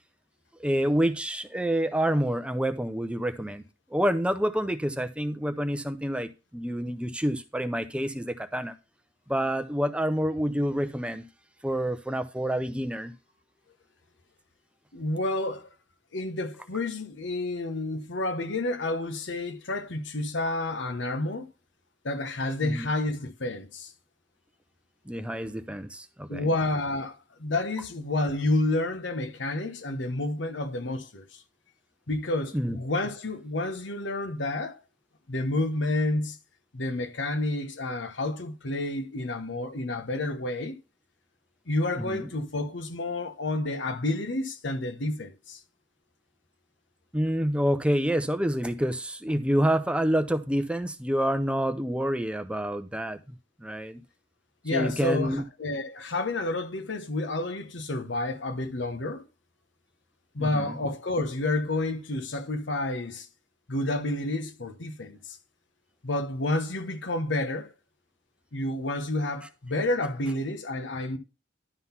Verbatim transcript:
Uh, which uh, armor and weapon would you recommend? Or not weapon, because I think weapon is something like you need you choose. But in my case, it's the katana. But what armor would you recommend for for now for a beginner? Well, in the first, um, for a beginner, I would say try to choose a, an armor that has the Mhm. highest defense. The highest defense. Okay. While that is while you learn the mechanics and the movement of the monsters. Because Mm. once you once you learn that, the movements, the mechanics, uh, how to play in a more in a better way, you are going Mhm. to focus more on the abilities than the defense. Mm, okay, yes, obviously, because if you have a lot of defense, you are not worried about that, right? So Yeah, you so uh, can. having a lot of defense will allow you to survive a bit longer. But Mhm. of course, you are going to sacrifice good abilities for defense. But once you become better, you once you have better abilities, and I'm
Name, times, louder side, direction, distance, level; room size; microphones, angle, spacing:
voice 1, 0.6-3.6 3.9-8.7 9.3-11.3 11.6-13.1 22.6-22.9 25.1-26.5 32.5-32.8 42.0-42.3 47.1-53.2 53.6-54.0 54.7-55.4 60.4-60.8, equal, 5° right, 0.5 m, -28 dB
voice 2, 14.9-15.7 16.1-21.5 22.0-23.9 26.3-31.4 32.1-34.8 35.3-36.4 36.7-40.8 41.7-45.6 54.6-59.2 60.3-63.3 63.7-65.4 66.0-67.7 68.5-71.2, left 2 dB, 70° left, 1.0 m, -30 dB
11.0 x 3.9 x 5.7 m
head